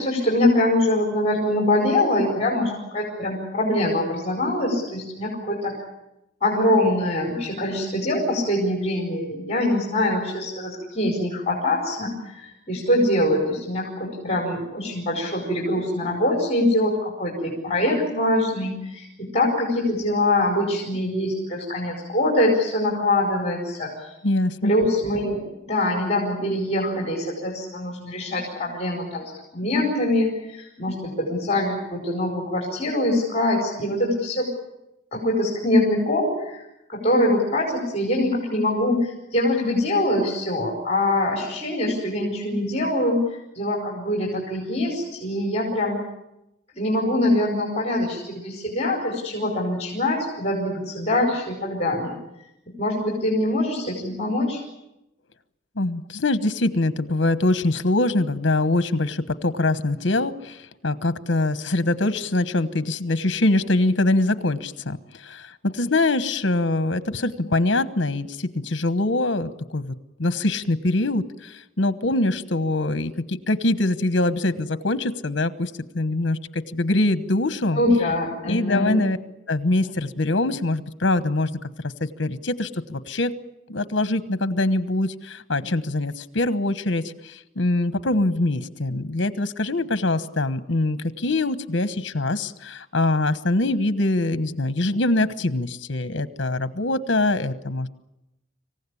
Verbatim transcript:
Слушайте, у меня прям уже вот, наверно, наболело, и прям уже какая-то прям проблема образовалась. То есть у меня какое-то огромное вообще количество дел в последнее время, и я не знаю вообще, с за какие из них хвататься и что делать. То есть у меня какой-то прям очень большой перегруз на работе идет, какой-то и проект важный, и так какие-то дела обычные есть, плюс конец года, это все накладывается. Ясно. Плюс мы, да, недавно переехали, и, соответственно, нужно решать проблемы там с документами, может быть, потенциально какую-то новую квартиру искать. И вот это все какой-то снежный ком, который вот катится, и я никак не могу. Я вроде бы делаю все, а ощущение, что я ничего не делаю, дела как были, так и есть, и я прям как-то не могу, наверное, упорядочить их для себя, то есть с чего там начинать, куда двигаться дальше и так далее. Вот, может быть, ты мне можешь с этим помочь? А, ты знаешь, действительно, это бывает очень сложно, когда очень большой поток разных дел, а, как-то сосредоточиться на чем то и действительно ощущение, что они никогда не закончатся. Но ты знаешь, э, это абсолютно понятно и действительно тяжело, такой вот насыщенный период. Но помни, что и каки какие-то из этих дел обязательно закончатся, да, пусть это немножечко тебе греет душу. Ну да, И давай, мгм. наверное, вместе разберемся. Может быть, правда, можно как-то расставить приоритеты, что-то вообще отложить на когда-нибудь, а чем-то заняться в первую очередь. М, Попробуем вместе. Для этого скажи мне, пожалуйста, м, какие у тебя сейчас а, основные виды, не знаю, ежедневной активности? Это работа, это, может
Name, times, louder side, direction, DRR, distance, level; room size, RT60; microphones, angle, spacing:
voice 1, 0.0-5.7 6.4-24.1 24.6-34.5 35.1-36.6 36.9-46.0 46.7-52.1 52.8-54.6 77.7-79.0, left 1 dB, 35° left, -1 dB, 4.7 m, -23 dB
voice 2, 24.2-24.7 55.8-60.6 60.8-65.0 65.2-68.3 68.5-69.9 70.2-71.2 71.8-77.8 78.4-79.2 79.5-81.6 82.0-83.3 83.7-87.0 87.6-97.9, left 2 dB, 75° left, 12 dB, 1.2 m, -23 dB
26.0 x 16.0 x 10.0 m, 0.91 s
head